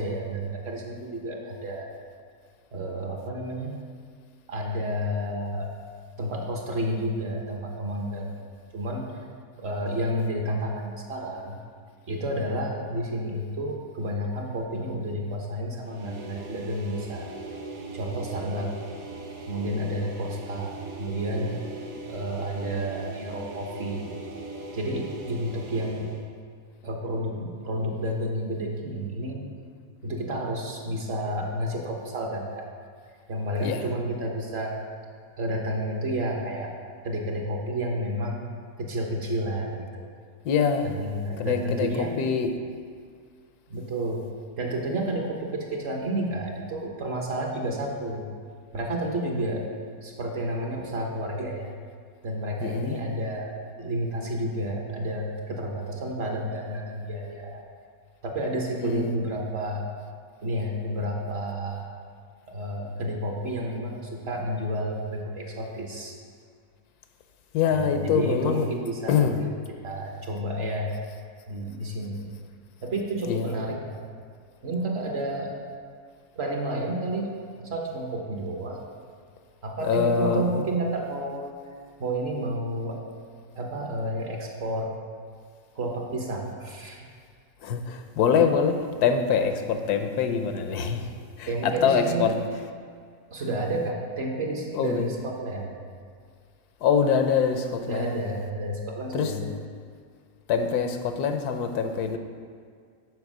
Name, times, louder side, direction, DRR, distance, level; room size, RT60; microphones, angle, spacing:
voice 1, 0.0-1.9 2.7-3.7 4.5-5.7 6.2-8.3 8.7-9.1 9.6-11.6 12.1-17.3 17.9-18.7 19.5-21.6 22.1-24.1 24.7-26.1 26.8-29.4 30.0-32.7 33.3-34.8 35.4-36.7 37.0-38.4 38.8-40.1 40.8-42.2 43.7-44.3 44.6-48.3 48.7-49.7 50.0-51.7 52.2-57.6 58.2-59.8 60.4-61.9 62.5-66.2 67.7-69.5 69.8-70.9 71.5-72.4 72.8-74.0 74.6-75.6 76.4-78.9 79.6-81.5 82.0-83.0 83.5-85.0 85.7-87.0 91.5-92.3 93.3-95.8 97.9-99.5, right 1 dB, 50° right, 0 dB, 1.0 m, -30 dB
sound 1, 15.8-26.3, right 2 dB, 75° right, 1.3 m, -40 dB
voice 2, 40.4-40.9 41.4-42.5 52.6-53.0 58.8-59.2 67.5-68.7 69.1-69.4 73.2-73.5 79.8-80.4 87.6-92.4 94.7-95.1 96.8-98.3 99.1-99.6 100.5-102.2, left 6 dB, 85° left, 7 dB, 1.2 m, -24 dB
8.0 x 4.7 x 6.0 m, 2.1 s
omnidirectional pair, 1.6 m